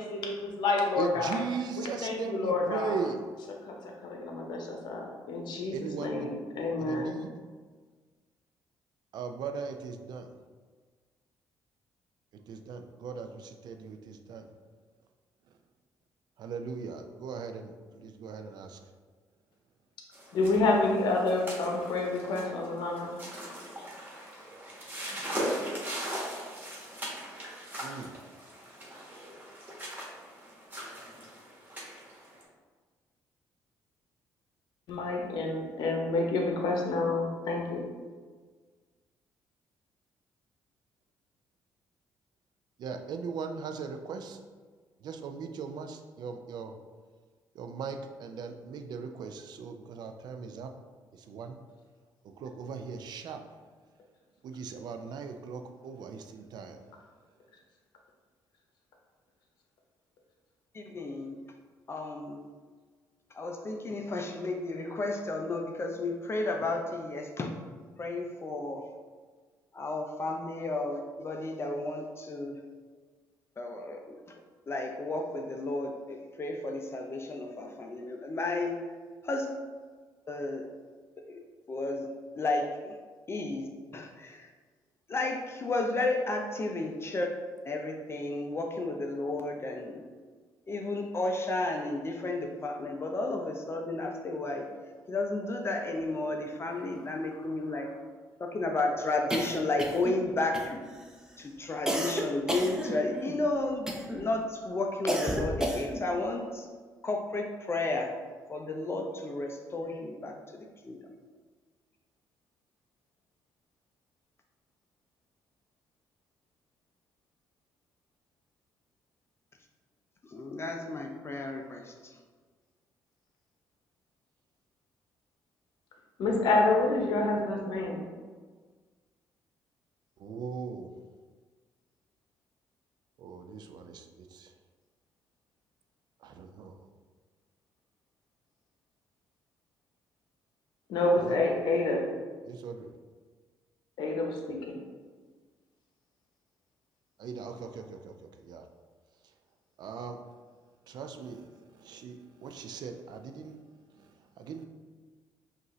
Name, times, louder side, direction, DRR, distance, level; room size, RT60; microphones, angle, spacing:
voice 1, 0.0-1.4 1.8-3.0 4.0-7.2 20.3-23.2 34.9-37.8 126.2-128.1 140.9-142.1 144.0-144.7, left 2 dB, 75° left, 1 dB, 0.8 m, -28 dB
voice 2, 1.0-3.2 5.7-6.3 6.8-7.3 9.1-10.3 12.5-14.5 16.4-18.8 27.8-28.1 42.8-44.4 45.0-46.7 47.5-50.7 51.1-51.6 52.2-53.4 54.4-56.8 130.2-130.9 133.2-134.5 136.2-136.8 141.3-141.6 142.4-142.9 147.2-148.7 149.8-150.2 150.9-153.6 154.0-154.7, right 5 dB, 70° right, 6 dB, 0.4 m, -39 dB
sound 1, 20.1-32.4, equal, 25° right, 1.4 m, -39 dB
voice 3, 60.7-61.3 61.9-62.5 63.3-67.5 68.0-68.9 69.7-72.6 73.6-74.2 74.7-78.8 79.2-79.5 80.3-80.7 81.2-81.4 81.7-82.1 82.3-83.0 83.3-84.5 85.1-87.3 87.6-90.0 90.7-94.7 95.1-98.0 98.4-100.8 101.4-106.7 107.0-108.1 108.5-111.0 120.3-122.1, left 2 dB, 35° left, 3 dB, 0.5 m, -33 dB
sound 2, 99.3-100.2 100.5-101.1 101.9-103.3 103.9-104.3 105.1-106.1, equal, 10° right, 0.7 m, -32 dB
5.3 x 2.6 x 3.1 m, 1.5 s
cardioid pair, 75°, 8 cm